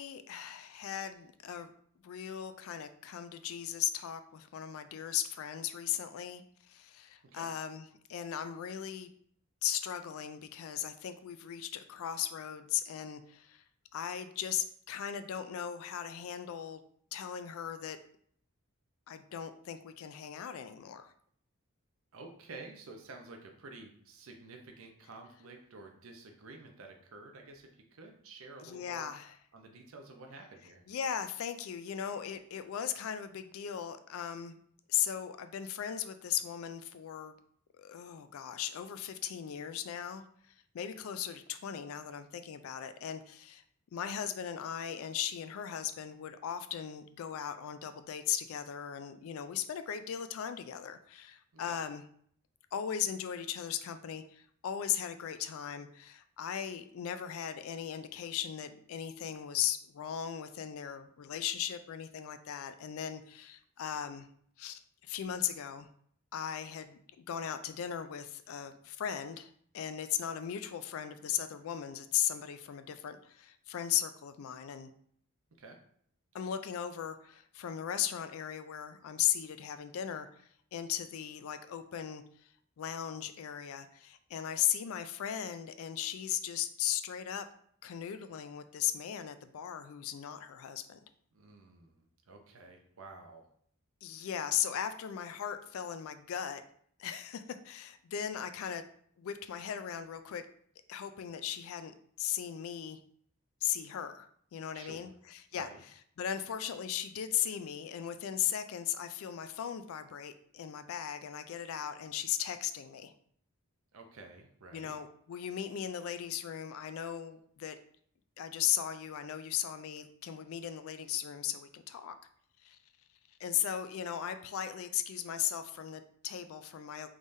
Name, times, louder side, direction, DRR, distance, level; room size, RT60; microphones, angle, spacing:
voice 1, 0.0-1.7 2.0-7.8 8.1-9.1 9.6-13.6 13.9-16.8 17.1-18.0 19.1-21.1 28.6-29.3 30.9-34.6 34.9-37.4 37.8-43.6 43.9-52.0 52.7-64.3 64.6-65.9 66.3-74.9 76.3-82.5 82.8-87.5 87.8-91.0 94.0-96.6 97.0-98.8 99.2-100.5 100.9-103.0 103.6-105.7 106.2-113.1 114.7-117.8 118.4-122.1 122.6-122.8 123.4-127.1, left 9 dB, 70° left, 11 dB, 0.3 m, -37 dB
voice 2, 22.1-29.1 29.5-30.8 51.5-51.8 75.6-75.8 91.3-93.5 104.7-105.1 105.5-105.8 113.9-114.9, right 3 dB, 70° right, 3 dB, 0.6 m, -51 dB
3.6 x 3.3 x 2.6 m, 0.62 s
head